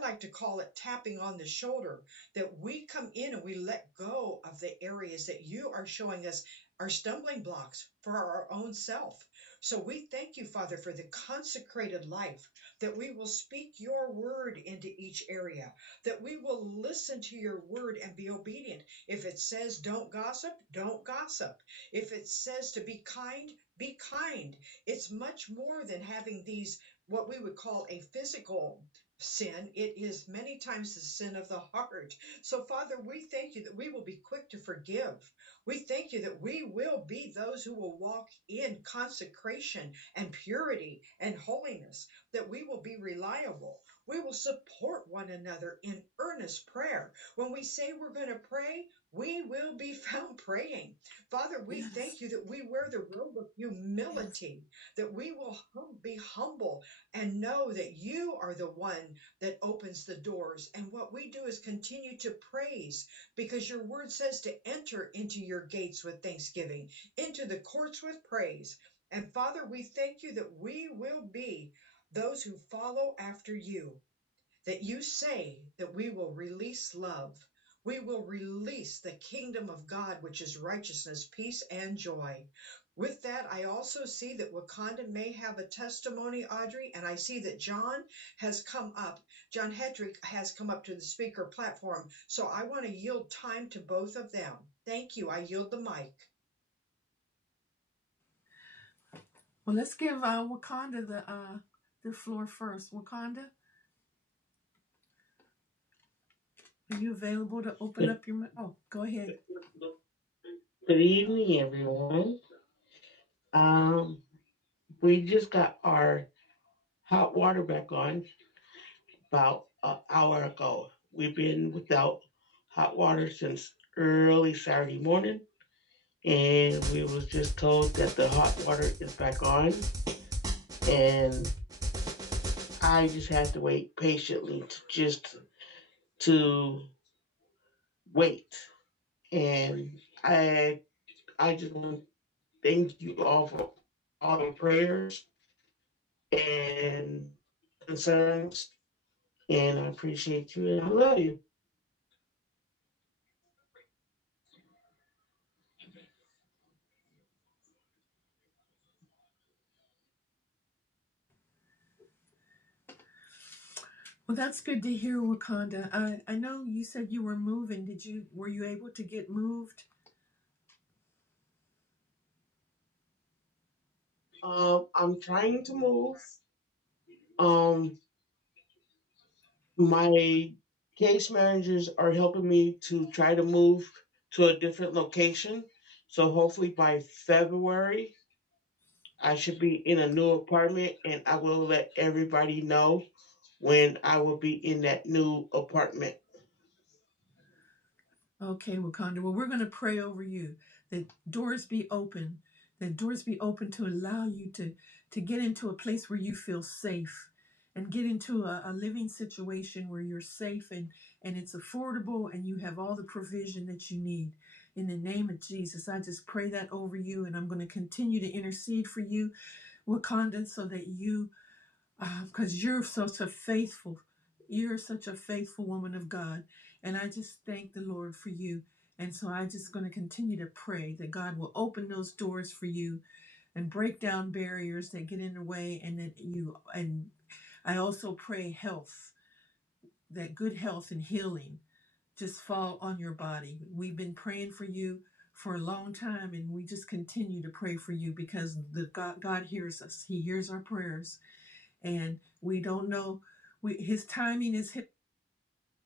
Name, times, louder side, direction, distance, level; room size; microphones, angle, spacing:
voice 1, 0.0-28.8 29.2-43.8 44.1-68.7 69.1-74.0 74.7-77.3 77.8-96.1, right 3 dB, 75° right, 1.0 m, -39 dB
voice 2, 51.7-52.1 54.1-54.3 98.5-99.2 99.7-101.6 102.0-103.5 106.9-109.3 163.1-169.7 176.1-176.2 198.4-207.3 207.8-221.7 222.0-224.0 224.5-228.6 229.0-239.1 240.1-241.6 242.2-245.0 245.4-254.8, left 2 dB, 15° left, 0.7 m, -36 dB
voice 3, 109.5-109.9 110.4-110.6 110.9-112.4 113.5-114.2 115.0-116.2 117.1-118.2 118.7-118.9 119.3-119.6 119.8-120.8 121.1-122.1 122.7-123.7 124.0-125.4 126.2-129.8 130.9-131.5 132.8-135.8 136.2-136.9 138.1-138.7 139.3-140.0 140.2-140.7 141.4-142.0 142.6-143.7 144.2-145.2 146.3-147.3 147.9-148.6 149.5-151.3 174.4-176.1 177.4-177.9 179.8-180.5 181.0-183.9 184.3-185.6 186.1-187.0 187.3-188.1 189.2-193.0 193.6-196.1, left 2 dB, 70° left, 0.9 m, -27 dB
sound 1, 126.7-133.5, equal, 20° right, 0.6 m, -34 dB
5.4 x 2.3 x 2.3 m
head